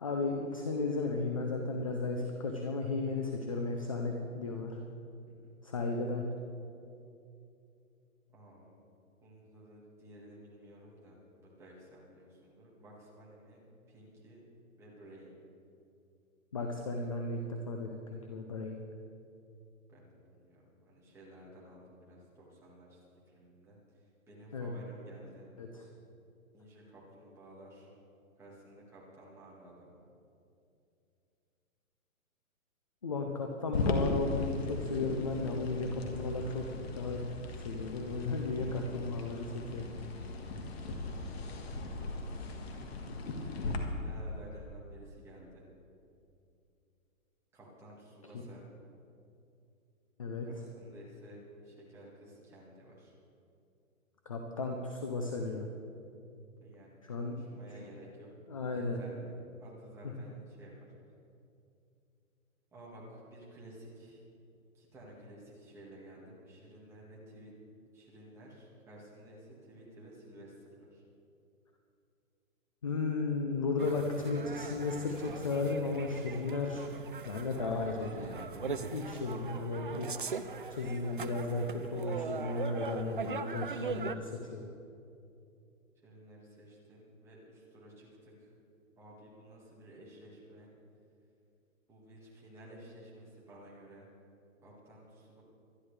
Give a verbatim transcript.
Abi ikisini de izlemedim. Ben zaten biraz daha eski kaçıyor ama Heymen'i seçiyorum. Efsane diyorlar. Saygıdan. Aa, bunda da diğerini bilmiyorum da b- belki sen biliyorsundur. Bugs Bunny, Pinky ve Brain. Bugs Bunny ben de ilk defa dedim. Pinky ve Brain. Ben de bilmiyorum. Hani şeylerden aldım biraz doksanlar çizgi filminden. Benim Evet. favorim geldi. Evet. Ninja Kaplumbağalar karşısında Kaptan Marvel. Ulan Kaptan Mağara olduğunu çok seviyorum ben de ama Yüce Kaplumbağalar çok daha seviyorum. O yüzden Yüce Kaplumbağaları seçiyorum. Ne haberlerinden birisi geldi. Kaptan Kim? Tsubasa Evet. karşısında ise şeker kız kendi var. Kaptan Tsubasa diyor. Yani Şu an konuşmaya gerek yok. Zaten aynen. adı zaten şey yapar. Ama bak bir klasik, iki tane klasik şeyle geldim. Şirinler ve Tweet Şirinler karşısında ise Tweety ve Sylvester var. Hmm, burada bak Twitch Sylvester çok severim ama Şirinler bende daha ayrı. What is it? İlk Şirinler böyle Qu'est-ce que c'est? çizimler biraz daha kötü olan Şirinler ve yani Şirinleri seçerim. Şirinleri seçtin ve üst tura çıktık. Abi bu nasıl bir eşleşme? Bu bir final eşleşmesi bana göre. Kaptan Tsubasa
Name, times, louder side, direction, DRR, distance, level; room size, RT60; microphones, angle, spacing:
voice 1, 0.0-4.8 5.6-6.2 16.5-18.9 24.5-24.7 25.6-25.8 33.0-36.7 37.0-37.2 37.5-39.9 50.2-50.5 54.3-55.7 57.0-57.3 58.5-59.0 60.0-60.1 72.8-76.9 77.2-80.4 80.7-84.7, left 3 dB, 25° left, 3 dB, 0.5 m, -35 dB
voice 2, 8.3-8.9 9.2-13.6 13.9-14.4 14.8-15.5 19.9-25.5 26.5-27.9 28.4-30.0 40.4-42.3 43.4-45.7 47.5-48.7 50.5-53.1 56.6-58.3 58.7-60.9 62.7-64.2 64.7-67.5 67.9-71.0 86.0-88.5 89.0-90.7 91.9-94.1 94.6-95.4, right 1 dB, 5° right, -5 dB, 1.8 m, -54 dB
sound 1, 33.7-43.8, left 2 dB, 45° left, 1.7 m, -37 dB
sound 2, 73.8-84.1, right 5 dB, 40° right, 0.4 m, -40 dB
24.0 x 10.5 x 3.3 m, 2.6 s
hypercardioid pair, 165°, 42 cm